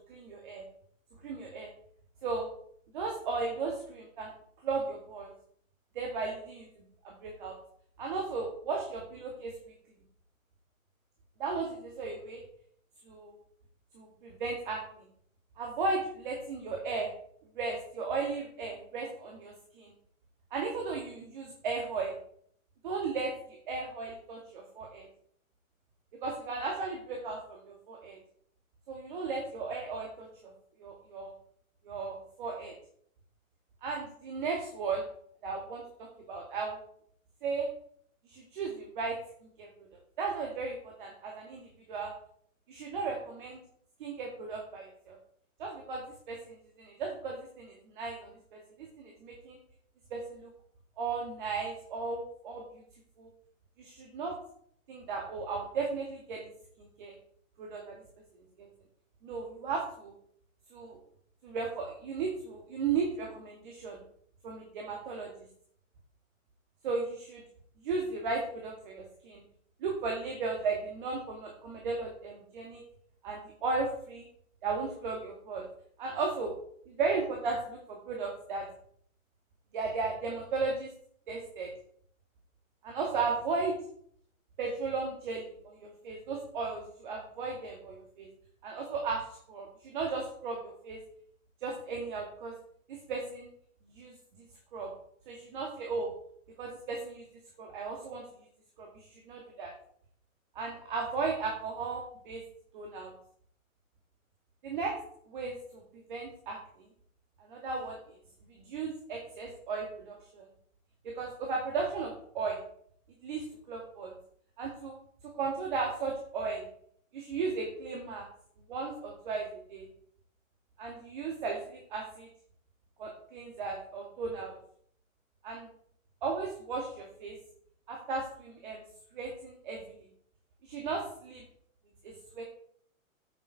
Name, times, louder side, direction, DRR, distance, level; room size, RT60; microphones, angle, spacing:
voice 1, 0.1-0.6 1.2-1.7 2.2-2.5 2.9-4.3 4.6-5.3 6.0-6.7 7.0-7.6 8.0-9.5 11.4-12.4 13.1-13.4 13.9-14.8 15.6-17.1 17.5-19.9 20.5-22.2 22.8-23.3 23.7-25.1 26.2-28.2 28.9-30.5 30.8-31.3 31.8-32.7 33.8-35.0 35.4-36.8 37.4-37.7 38.3-39.2 39.6-39.7 40.2-42.1 42.7-43.6 44.0-45.2 45.6-48.6 49.0-49.6 50.1-50.5 51.0-52.6 53.2-53.3 53.8-54.4 54.9-56.5 56.8-57.2 57.6-58.0 58.6-58.7 59.2-60.1 60.7-61.0 61.4-64.0 64.4-65.3 66.8-67.4 67.8-69.4 69.8-72.8 73.2-74.3 74.6-75.6 76.0-76.5 76.9-78.7 79.7-80.9 81.3-81.7 82.8-83.8 84.6-88.3 88.6-91.0 91.6-92.5 92.9-93.5 94.0-94.4 94.7-94.9 95.3-96.1 96.6-97.2 97.6-98.2 98.8-99.7 100.6-102.4 102.7-103.1 104.6-104.9 105.3-105.8 106.1-106.6 107.4-108.0 108.6-110.5 111.0-112.6 113.2-114.1 114.6-115.0 115.2-116.7 117.1-118.3 118.7-119.9 120.8-122.3 123.0-124.6 125.4-125.7 126.2-127.4 127.9-128.8 129.1-129.8 130.6-131.4 132.0-132.4, right 4 dB, 35° right, 1 dB, 2.2 m, -35 dB
9.7 x 8.0 x 4.7 m, 0.63 s
hypercardioid pair, 170°, 41 cm